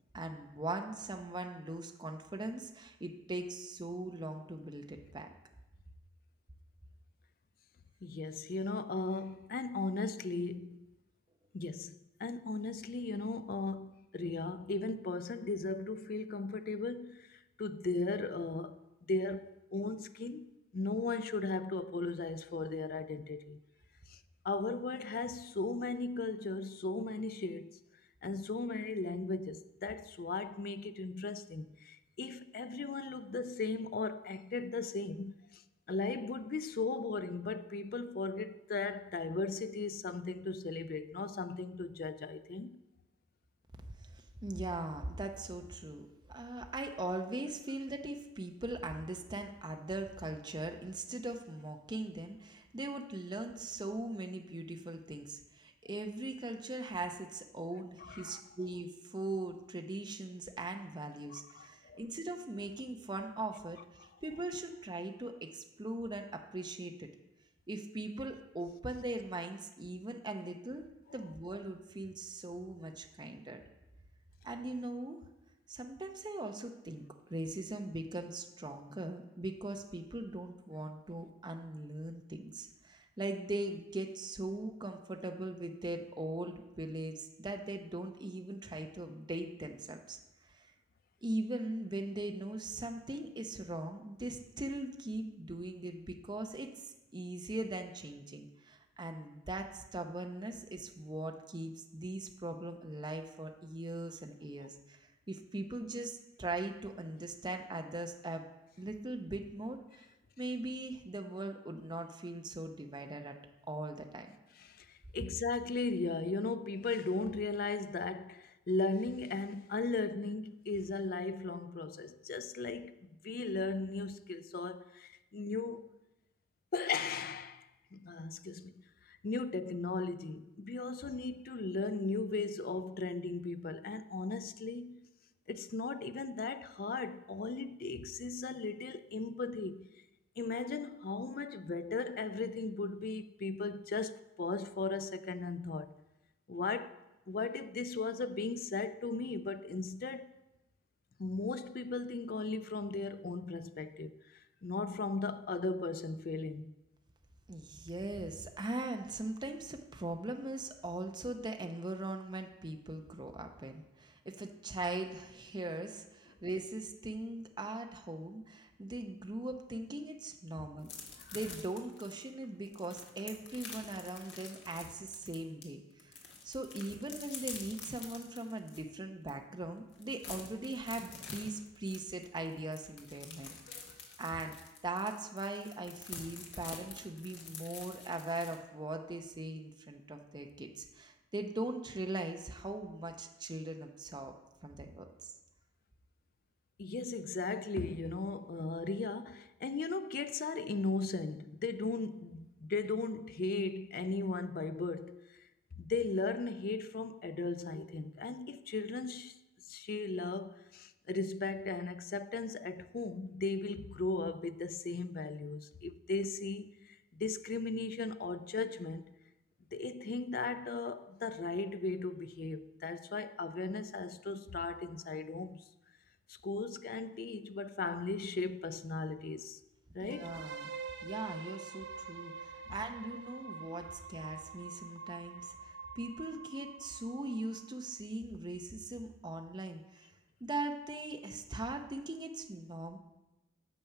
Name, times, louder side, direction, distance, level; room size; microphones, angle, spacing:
voice 1, 0.1-5.3 43.9-67.1 67.7-70.9 71.1-73.6 74.4-75.2 75.7-77.0 77.3-90.7 91.2-108.5 108.8-110.1 110.4-113.4 113.7-114.3 157.5-170.9 171.3-176.1 176.4-184.5 184.8-194.3 194.6-195.3 230.0-230.7 231.0-240.1 240.4-243.0, right 2 dB, 25° right, 0.7 m, -40 dB
voice 2, 8.0-10.8 11.5-18.8 19.1-23.6 24.1-24.2 24.4-27.8 28.2-35.6 35.9-42.8 58.0-58.4 61.3-62.0 114.6-125.9 126.7-128.8 129.1-135.1 135.5-139.9 140.4-145.9 146.5-147.0 147.3-150.4 151.2-154.2 154.6-156.7 171.2-171.4 183.7-183.9 196.8-205.2 205.8-209.3 209.7-219.1 219.7-225.6 226.3-229.6 229.9-230.3, left 3 dB, 50° left, 0.4 m, -37 dB
sound 1, 170.8-175.6 176.0-178.8 179.3-179.4 179.7-188.6, left 5 dB, 70° left, 1.5 m, -48 dB
sound 2, 230.1-237.9, right 5 dB, 65° right, 0.6 m, -46 dB
8.9 x 6.9 x 5.7 m
head